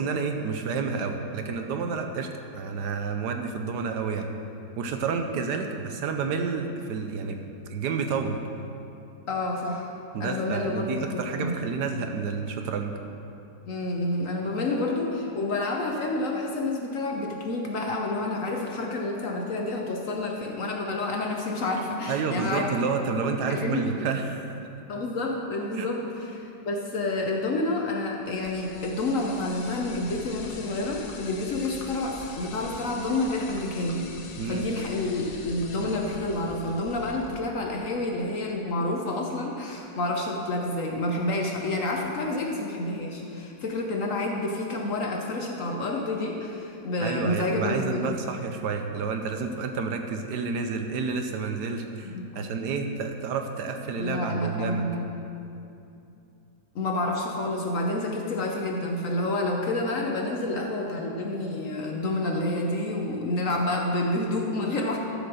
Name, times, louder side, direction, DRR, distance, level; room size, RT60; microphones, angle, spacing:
voice 1, 0.0-4.3 4.8-7.4 7.7-8.4 10.1-13.0 22.1-24.5 25.7-25.9 34.4-34.6 47.0-54.9, right 5 dB, 70° right, 5 dB, 1.2 m, -30 dB
voice 2, 9.3-9.9 10.2-11.6 13.7-22.7 23.5-24.1 24.9-34.1 34.5-48.2 52.1-52.5 54.0-55.1 56.7-65.0, left 2 dB, 55° left, 1 dB, 1.0 m, -29 dB
sound 1, 28.2-37.4, left 4 dB, 80° left, 1.7 m, -44 dB
13.0 x 5.1 x 6.4 m, 2.7 s
omnidirectional pair, 2.0 m